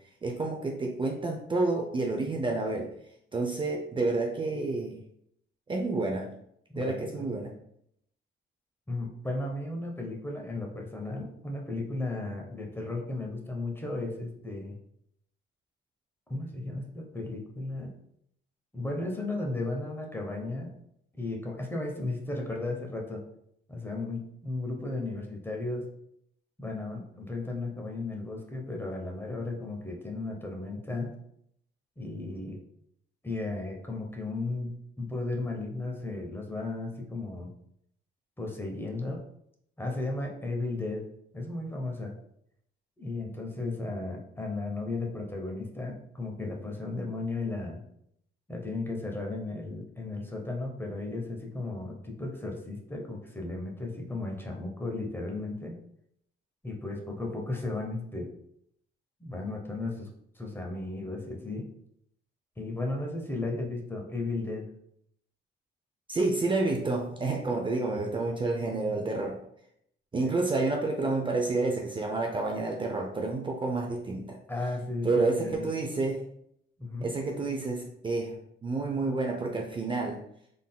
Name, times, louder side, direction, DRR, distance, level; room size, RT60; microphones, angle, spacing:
voice 1, 0.2-2.9 3.3-5.0 5.7-6.3 6.7-7.5 66.1-69.4 70.1-74.4 75.0-76.2 77.0-78.4 78.6-80.2, right 3 dB, 25° right, 1 dB, 0.5 m, -29 dB
voice 2, 6.7-7.4 8.9-14.8 16.3-17.9 18.7-20.7 21.1-23.2 23.7-25.9 26.6-31.2 32.0-32.6 33.2-37.5 38.4-39.2 39.8-41.0 41.3-42.1 43.0-47.8 48.5-55.7 56.6-58.3 59.2-60.1 60.4-61.7 62.6-64.6 74.5-75.7 76.8-77.1, left 2 dB, 10° left, 1 dB, 0.8 m, -35 dB
3.7 x 3.6 x 2.3 m, 0.72 s
cardioid pair, 90°, 20 cm